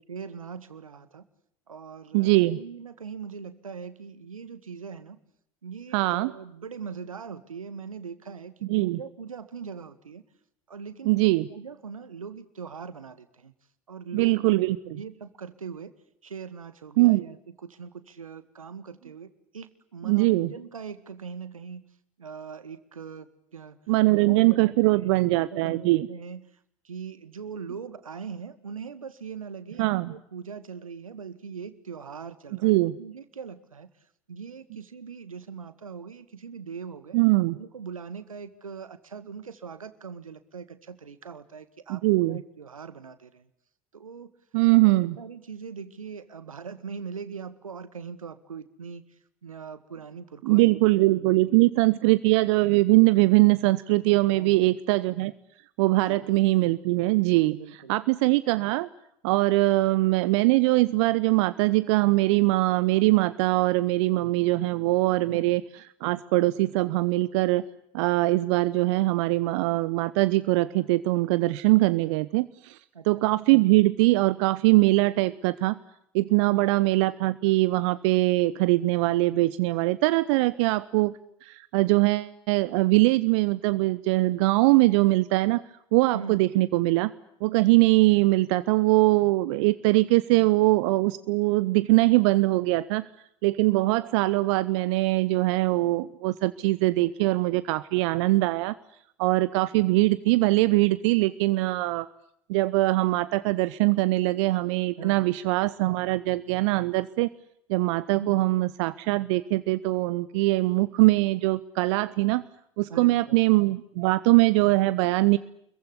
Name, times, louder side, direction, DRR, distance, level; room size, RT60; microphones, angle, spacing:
voice 1, 0.1-1.3 1.7-5.2 5.6-10.2 10.7-13.5 13.9-15.9 16.2-21.8 22.2-23.8 24.1-26.6 26.8-33.9 34.3-37.2 37.5-43.5 43.9-44.3 44.7-51.7 54.3-54.7 56.0-56.3 57.5-58.0 65.3-65.6 72.9-73.3 76.5-76.7 86.1-86.4 97.0-97.3 105.0-105.3 108.1-108.5 112.9-113.4, right 6 dB, 80° right, 13 dB, 2.0 m, -41 dB
voice 2, 2.1-2.6 5.9-6.3 8.7-9.0 11.0-11.5 14.1-14.8 17.0-17.2 20.0-20.5 23.9-26.1 29.8-30.1 32.6-32.9 37.1-37.6 41.9-42.4 44.5-45.2 50.4-55.3 55.8-57.6 57.9-58.9 59.2-65.6 66.0-67.6 67.9-72.8 73.0-75.8 76.1-85.6 85.9-87.1 87.4-93.1 93.4-98.7 99.2-102.1 102.5-107.3 107.7-112.4 112.8-115.4, right 20 dB, 60° right, 16 dB, 1.1 m, -22 dB
29.0 x 23.0 x 8.2 m, 0.71 s
figure-of-eight pair, 65°, 17 cm